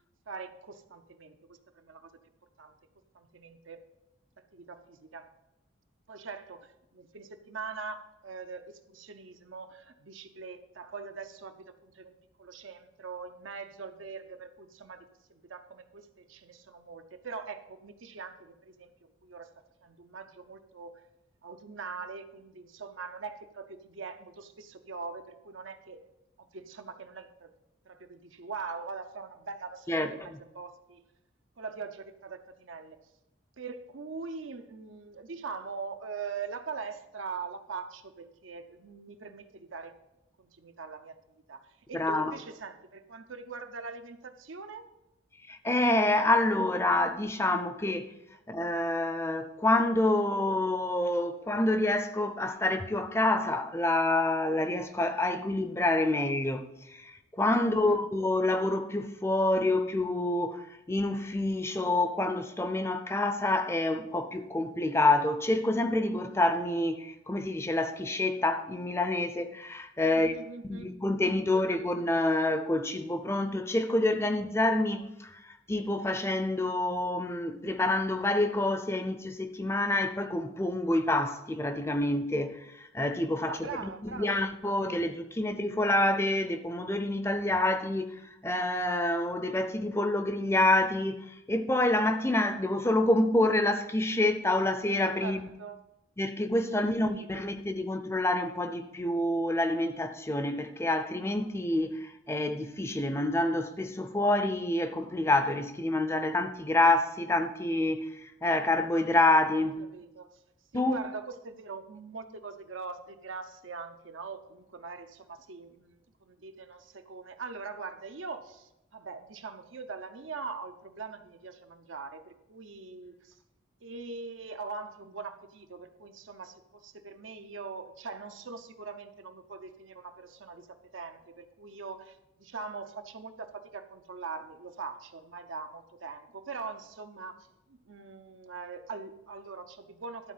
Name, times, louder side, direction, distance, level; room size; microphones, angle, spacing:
voice 1, 0.3-2.1 2.6-2.7 3.1-3.8 4.5-5.3 6.1-18.9 19.2-19.5 19.8-21.0 21.4-26.1 26.4-27.5 27.8-31.0 31.6-33.0 33.6-39.9 40.4-41.6 41.9-44.8 57.5-58.0 70.0-70.9 71.3-71.7 83.4-84.5 95.2-95.8 97.1-97.5 109.9-110.3 110.7-123.4 123.8-140.3, right 4 dB, 85° right, 0.8 m, -42 dB
voice 2, 41.9-42.4 45.5-48.1 48.5-70.3 70.7-83.9 84.2-88.1 88.4-95.4 96.2-109.8 110.7-111.0, left 2 dB, 15° left, 0.5 m, -27 dB
12.0 x 4.2 x 7.3 m
head